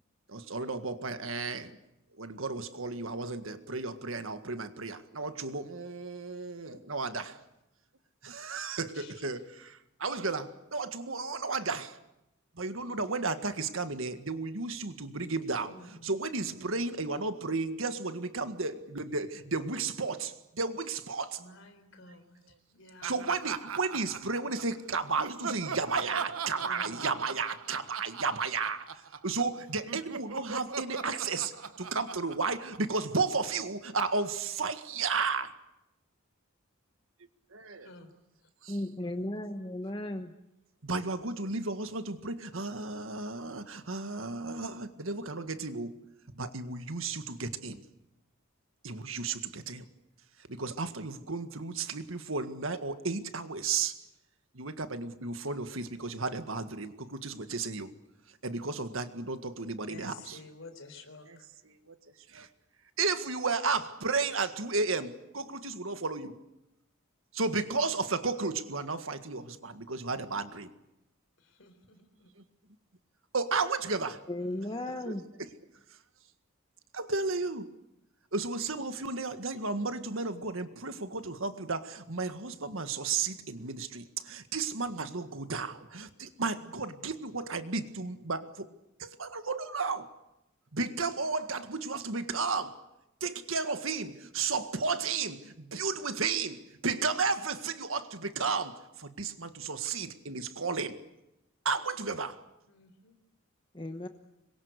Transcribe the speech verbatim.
I was already on board. When God was calling you, I wasn't there. Pray your prayer and I'll pray my prayer. Now what trouble? Now I die. I was gonna. Now what trouble? Now I die. But you don't know that when the attack is coming, eh, they will use you to bring him down. So when he's praying and you are not praying, guess what? You become the the, the, the weak spot. The weak spot. My God. Yeah. So when he when he's praying, when he say Kaba, you say Yamaya, Kaba, Yamaya, Kaba, Yamaya. So the enemy will not have any access to come through. Why? Because both of you are on fire. Amen. Amen. But you are going to leave your husband to pray. Ah, ah. The devil cannot get him, but he will use you to get him. He will use you to get him. Because after you've gone through sleeping for nine or eight hours, you wake up and you, you fall on your face because you had a bad dream. Cockroaches were chasing you. And because of that, you don't talk to anybody in the house. What a shock. What a shock. If you were up praying at two a.m., cockroaches will not follow you. So because of a cockroach, you are now fighting your husband because you had a bad dream. Oh, are we together? Amen. I'm telling you. So some of you that you are married to men of God and pray for God to help you that my husband must succeed in ministry. This man must not go down. My God, give me what I need to for this man must go down. Become all that which you have to become. Take care of him, support him, build with him, become everything you ought to become for this man to succeed in his calling. Are we together? Amen.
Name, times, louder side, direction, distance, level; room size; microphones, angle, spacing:
voice 1, 0.3-1.8 2.2-7.3 8.2-12.0 12.6-21.4 23.0-35.5 37.5-37.9 38.7-38.8 40.8-46.0 46.3-47.8 48.8-49.8 50.5-54.0 54.5-57.9 58.4-60.4 61.3-61.4 61.9-62.0 62.3-62.5 63.0-66.5 67.3-70.7 72.4-72.5 73.3-74.2 75.1-75.2 75.4-75.5 76.9-77.7 78.3-88.7 89.0-90.1 90.7-92.8 93.2-101.0 101.7-102.4, right 4 dB, 70° right, 1.8 m, -33 dB
voice 2, 6.7-7.2 8.9-9.2 15.6-16.1 21.4-23.2 26.5-27.2 37.8-38.1 59.9-61.5 71.4-72.3 74.4-75.0 102.7-103.1, left 2 dB, 60° left, 4.1 m, -52 dB
Laughter, 23.0-24.8 25.2-29.6 29.9-33.5, right 5 dB, 85° right, 1.4 m, -39 dB
voice 3, 38.7-40.3 74.3-75.3 103.7-104.1, left 1 dB, 25° left, 1.2 m, -35 dB
26.0 x 22.5 x 8.2 m
head